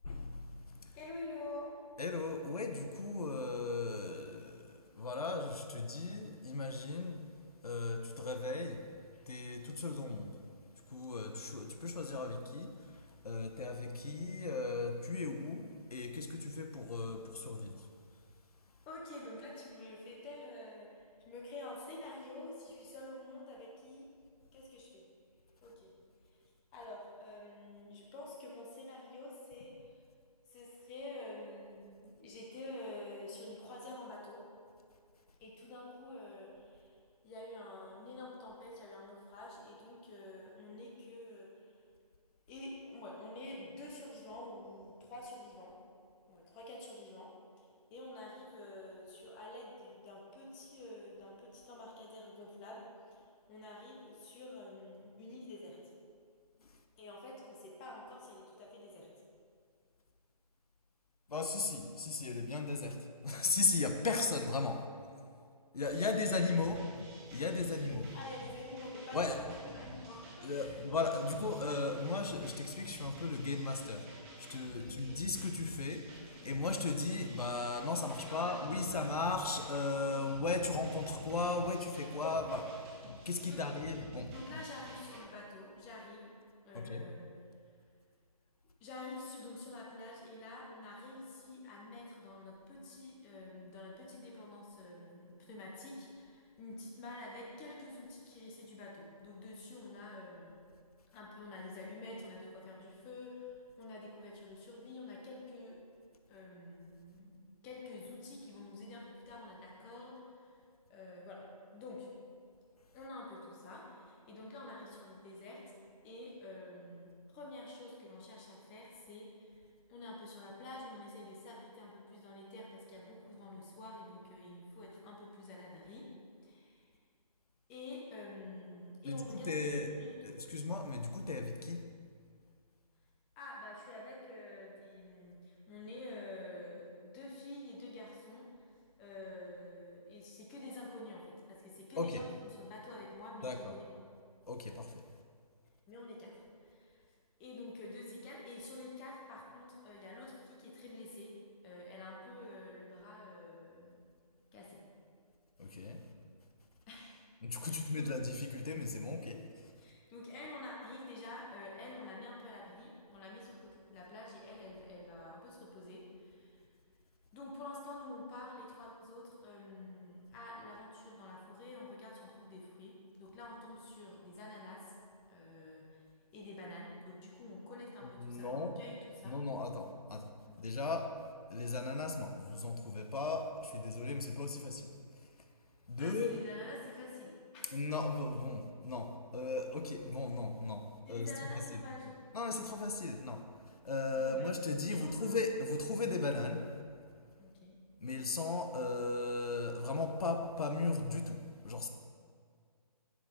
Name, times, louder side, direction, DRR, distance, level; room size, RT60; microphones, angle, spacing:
voice 1, 0.0-1.1 2.0-7.2 7.6-8.8 9.3-10.4 10.9-12.7 13.2-17.9 61.3-64.9 65.7-66.9 67.3-68.1 69.1-69.4 70.4-74.1 74.4-76.0 76.4-82.7 83.2-84.3 86.7-87.1 129.0-129.9 130.2-131.8 142.0-142.3 143.4-143.7 144.5-145.0 155.6-156.0 157.4-159.4 178.0-178.8 179.2-180.3 180.6-181.1 181.5-184.9 185.9-186.3 187.7-191.9 192.3-193.4 193.8-196.7 198.0-201.9, left 3 dB, 70° left, 5 dB, 1.0 m, -36 dB
voice 2, 0.9-1.7 18.9-24.1 24.5-25.0 25.6-25.9 26.7-30.0 30.5-34.4 35.4-36.9 37.2-41.7 42.5-45.8 46.3-55.8 57.0-59.1 66.0-66.3 68.1-70.8 74.8-75.2 78.2-79.0 80.0-80.4 83.5-84.0 84.3-86.3 86.6-87.3 88.8-100.5 101.1-105.8 106.3-110.5 110.9-112.1 112.9-115.7 116.0-119.6 119.9-126.1 126.4-126.9 127.7-130.4 133.4-138.7 139.0-144.0 145.9-147.0 147.4-151.4 151.6-154.0 154.5-154.8 156.9-157.2 157.5-158.1 159.8-166.6 167.3-174.9 175.3-176.0 176.3-179.4 180.5-180.7 186.0-187.8 191.1-192.2 194.2-194.5 194.9-195.4 197.4-197.8, left 2 dB, 5° left, -3 dB, 0.4 m, -48 dB
sound 1, 65.9-85.2, equal, 20° right, 1.5 m, -50 dB
9.6 x 7.2 x 4.4 m, 2.2 s
figure-of-eight pair, 150°, 20 cm